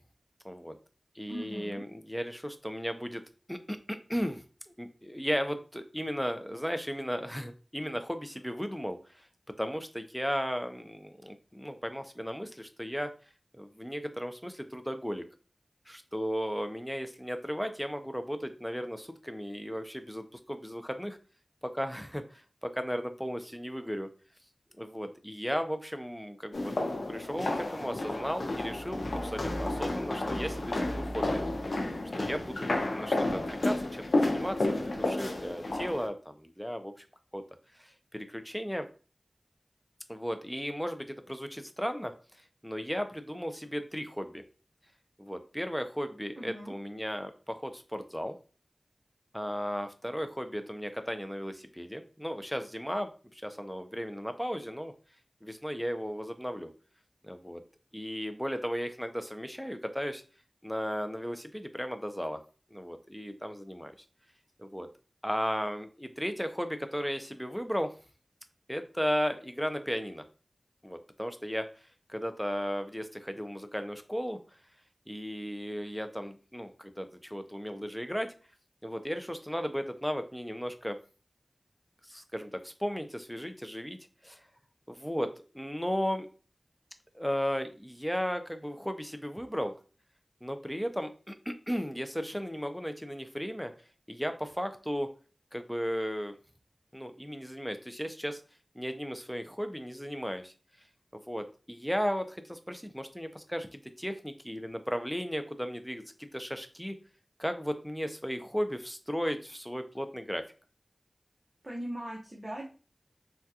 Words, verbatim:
Вот. Мгм. И я решил, что у меня будет я вот именно, знаешь, именно именно хобби себе выдумал, потому что я, м, ну, поймал себя на мысли, что я в некотором смысле трудоголик. Что меня, если не отрывать, я могу работать, наверное, сутками и вообще без отпусков, без выходных, пока пока, наверно, полностью не выгорю. Вот. И я, в общем, как бы вот пришел к этому, осознал и решил абсолютно осознанно, что я себе заведу хобби. Что я буду на что-то отвлекаться, чем-то заниматься для души, для тела, там, для, в общем, какого-то переключения. Вот. И, может быть, это прозвучит странно, но я придумал себе три хобби. Вот. Первое хобби- это Мгм. у меня поход в спортзал. А, второе хобби- это у меня катание на велосипеде. Ну, сейчас зима, сейчас оно временно на паузе, но весной я его возобновлю. Вот. И более того, я их иногда совмещаю и катаюсь на, на велосипеде прямо до зала. Ну вот, и там занимаюсь. Вот. А, и третье хобби, которое я себе выбрал, это игра на пианино. Вот, потому что я когда-то в детстве ходил в музыкальную школу, и я там, ну, когда-то чего-то умел даже играть. Вот, я решил, что надо бы этот навык мне немножко, скажем так, вспомнить, освежить, оживить. Вот, но э, я как бы хобби себе выбрал, но при этом я совершенно не могу найти на них время, и я по факту как бы, ну, ими не занимаюсь. То есть я сейчас ни одним из своих хобби не занимаюсь. Вот. И я вот хотел спросить, может, ты мне подскажешь какие-то техники или направления, куда мне двигаться, какие-то шажки, как вот мне свои хобби встроить в свой плотный график? Понимаю тебя.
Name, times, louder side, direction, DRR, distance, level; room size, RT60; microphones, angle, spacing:
voice 1, 0.4-0.8 1.2-3.2 3.5-4.4 4.8-9.0 9.6-13.1 13.6-15.2 15.9-21.2 21.6-24.1 24.8-26.7 27.1-31.4 32.2-37.0 37.3-37.4 37.8-38.9 40.1-42.1 42.6-44.4 45.2-48.4 49.3-54.9 55.4-56.7 57.2-57.6 57.9-60.2 60.6-62.4 62.7-63.9 64.6-64.9 65.2-67.9 68.7-70.2 70.8-71.7 72.1-74.4 75.1-78.3 78.8-81.0 82.1-84.0 84.2-84.4 84.9-86.3 87.1-89.7 90.4-93.7 94.1-95.1 95.5-96.4 96.9-98.4 98.7-100.5 101.1-107.0 107.4-110.4, equal, ahead, 8 dB, 0.4 m, -35 dB
voice 2, 1.3-1.8 46.4-46.7 111.6-112.7, equal, 30° right, -2 dB, 0.8 m, -39 dB
sound 1, 26.5-36.1, left 2 dB, 75° left, 0.5 m, -31 dB
3.5 x 2.3 x 2.7 m, 0.36 s
wide cardioid pair, 55°, 0 cm